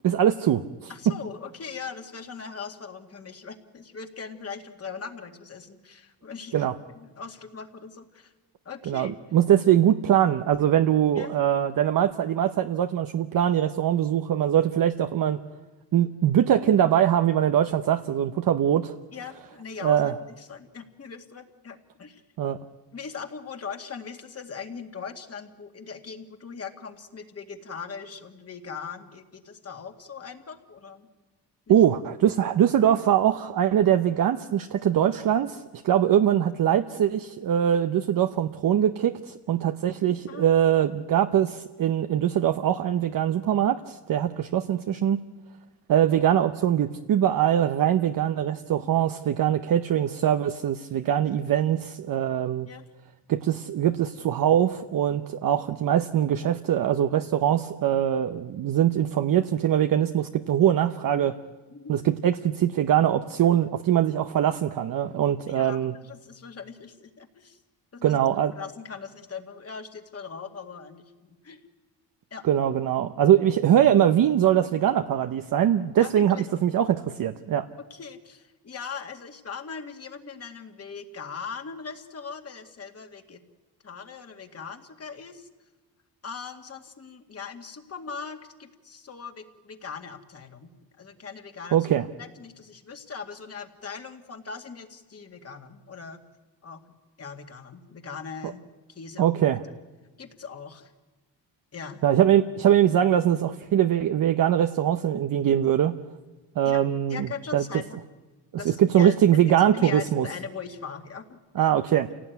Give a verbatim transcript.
Ist alles zu. Ach so, okay, ja, das wäre schon eine Herausforderung für mich, weil ich würde gerne vielleicht um drei Uhr nachmittags was essen, wenn ich genau. einen Ausflug mache oder so. Okay. Genau, du musst deswegen gut planen. Also wenn du ja. äh, deine Mahlzeit, die Mahlzeiten sollte man schon gut planen, die Restaurantbesuche, man sollte vielleicht auch immer ein, ein Bütterchen dabei haben, wie man in Deutschland sagt, also ein Butterbrot. Ja, nee, ja, äh, nicht sagen. Ja, in Österreich, ja. Äh, Wie ist apropos Deutschland, wie ist das jetzt eigentlich in Deutschland, wo, in der Gegend, wo du herkommst, mit vegetarisch und vegan? Geht, geht das da auch so einfach? Oder oh, Düsseldorf war auch eine der vegansten Städte Deutschlands. Ich glaube, irgendwann hat Leipzig äh, Düsseldorf vom Thron gekickt und tatsächlich äh, gab es in, in Düsseldorf auch einen veganen Supermarkt. Der hat geschlossen inzwischen. Äh, vegane Optionen gibt es überall, rein vegane Restaurants, vegane Catering-Services, vegane Events ähm, ja. gibt es, gibt es zuhauf und auch die meisten Geschäfte, also Restaurants, äh, sind informiert zum Thema Veganismus. Es gibt eine hohe Nachfrage und es gibt explizit vegane Optionen, auf die man sich auch verlassen kann. Ne? Und, ja, ähm, das ist wahrscheinlich wichtig. Dass genau, man sich verlassen kann, das nicht einfach, ja, steht zwar drauf, aber eigentlich... Ja. Genau, genau. Also ich höre ja immer, Wien soll das Veganerparadies sein. Deswegen hat mich das nämlich auch interessiert. Ja. Okay. Ja, also ich war mal mit jemandem in einem veganen Restaurant, weil er selber Vegetarier oder vegan sogar ist. Ansonsten, ja, im Supermarkt gibt es so eine vegane Abteilung. Also keine vegane okay. Supermärkte, nicht, dass ich wüsste, aber so eine Abteilung von, da sind jetzt die Veganer. Oder auch, ja, Veganer. Vegane Käse. Okay. Gibt es auch. Ja. Ja, ich habe mir, ich hab mir nämlich sagen lassen, dass es auch viele vegane Restaurants in Wien geben würde. Ähm, ja, ja, könnte schon sein. Das, es gibt so einen richtigen veganen Tourismus. Eine, wo ich war, ja. Ah, okay.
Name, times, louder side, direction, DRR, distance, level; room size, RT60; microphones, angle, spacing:
voice 1, 0.0-0.9 6.5-6.7 8.9-15.4 15.9-18.9 19.8-20.1 22.4-22.6 31.7-45.2 45.9-52.7 53.3-61.3 61.9-66.0 68.0-68.5 72.5-77.7 91.7-92.1 99.2-99.6 102.0-105.9 106.6-107.6 108.6-110.3 111.6-112.1, right 10 dB, 50° right, 8 dB, 0.9 m, -22 dB
voice 2, 0.9-6.7 6.9-8.3 8.6-9.1 11.2-11.3 19.1-22.2 22.9-31.1 31.7-31.8 40.3-40.5 48.8-48.9 52.6-52.8 61.1-61.3 61.7-62.0 63.4-63.5 65.5-67.6 67.9-68.2 68.6-71.7 72.3-72.4 76.0-76.5 77.9-83.4 83.8-85.5 86.2-90.7 91.0-91.9 92.2-96.2 96.6-96.8 97.2-99.6 100.2-100.9 101.7-102.0 106.6-106.8 107.1-108.0 108.6-111.7, left 6 dB, 35° left, 5 dB, 2.2 m, -40 dB
28.0 x 17.5 x 9.4 m, 1.2 s
cardioid pair, 115°, 42 cm